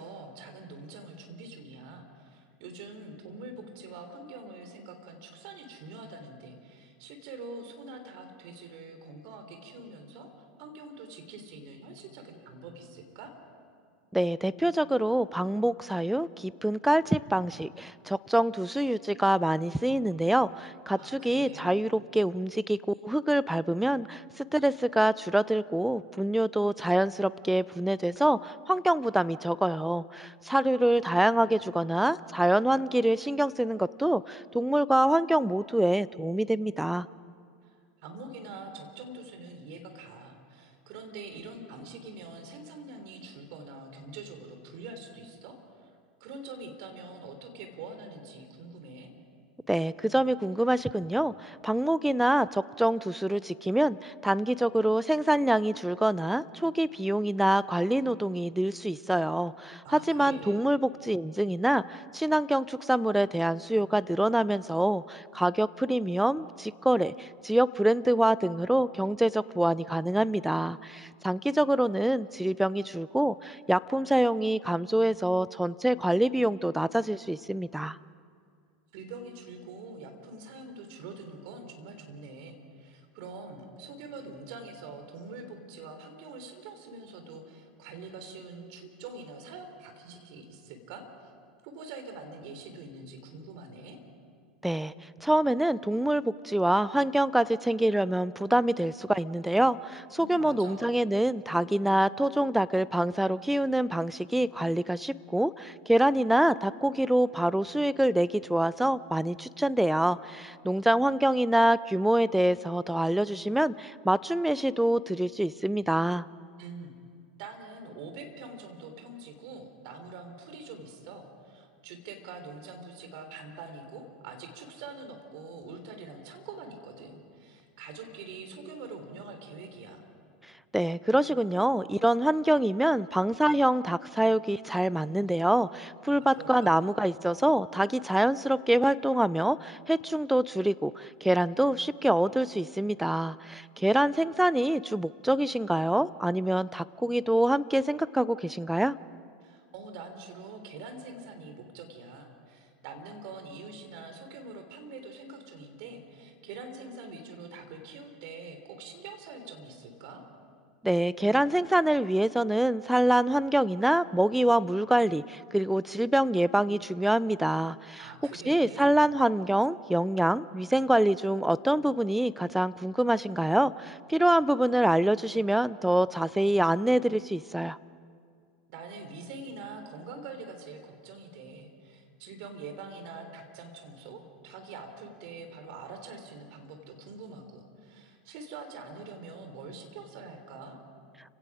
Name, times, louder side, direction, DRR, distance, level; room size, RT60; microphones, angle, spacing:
voice 1, 0.0-13.3 21.0-21.7 37.6-45.9 46.2-49.1 59.8-60.6 78.9-91.3 91.6-94.0 100.1-100.9 116.6-116.9 117.4-130.0 136.1-136.9 149.4-160.2 168.0-168.9 178.7-190.8, right 3 dB, 60° right, 6 dB, 3.6 m, -44 dB
voice 2, 14.1-22.8 23.0-37.1 49.7-78.0 94.6-94.9 95.2-116.2 130.7-149.0 160.8-177.8, right 1 dB, 5° right, 17 dB, 0.5 m, -26 dB
30.0 x 17.5 x 5.0 m, 2.2 s
hypercardioid pair, 95°, 5 cm